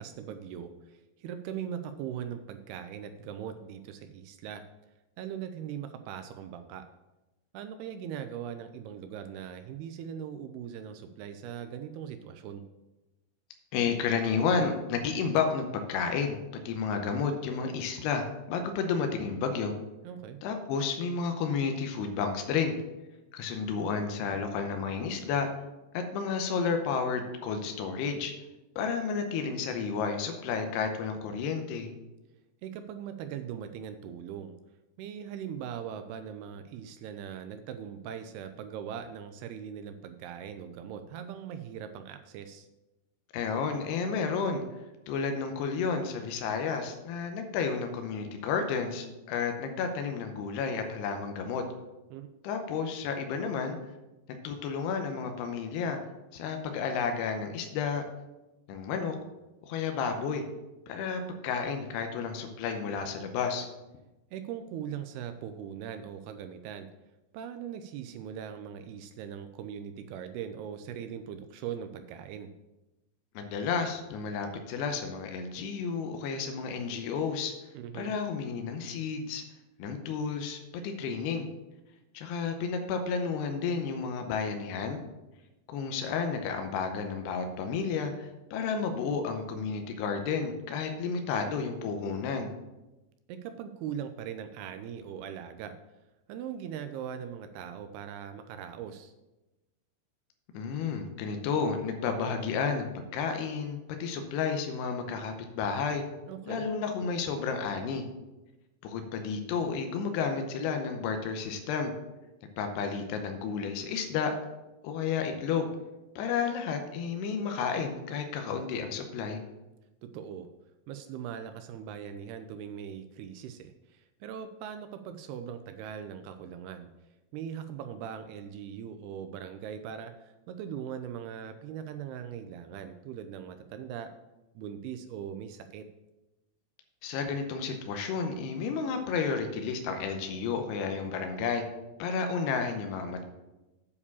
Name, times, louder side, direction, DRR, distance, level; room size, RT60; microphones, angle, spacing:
voice 1, 0.0-4.6 5.2-6.9 7.5-12.6 20.0-20.4 32.6-34.6 35.0-42.7 52.1-52.3 64.3-66.9 67.3-72.5 77.7-78.1 93.3-95.7 96.3-99.1 106.3-106.7 120.0-120.5 120.9-126.9 127.3-134.1 134.6-135.9, right 8 dB, 80° right, 8 dB, 2.4 m, -40 dB
voice 2, 13.7-16.4 16.7-19.7 20.4-22.8 23.3-25.5 25.9-28.3 28.8-31.9 43.3-44.6 45.1-51.6 52.4-53.8 54.3-56.0 56.3-58.0 58.7-59.2 59.6-60.4 60.9-63.7 73.4-77.5 77.9-79.4 79.8-81.5 82.1-85.0 85.7-92.5 100.5-106.0 106.5-108.0 108.8-111.9 112.6-114.3 114.8-115.7 116.2-119.4 137.0-141.6 142.0-143.2, left 5 dB, 85° left, 5 dB, 2.8 m, -31 dB
8.4 x 4.8 x 6.9 m, 1.0 s
omnidirectional pair, 4.8 m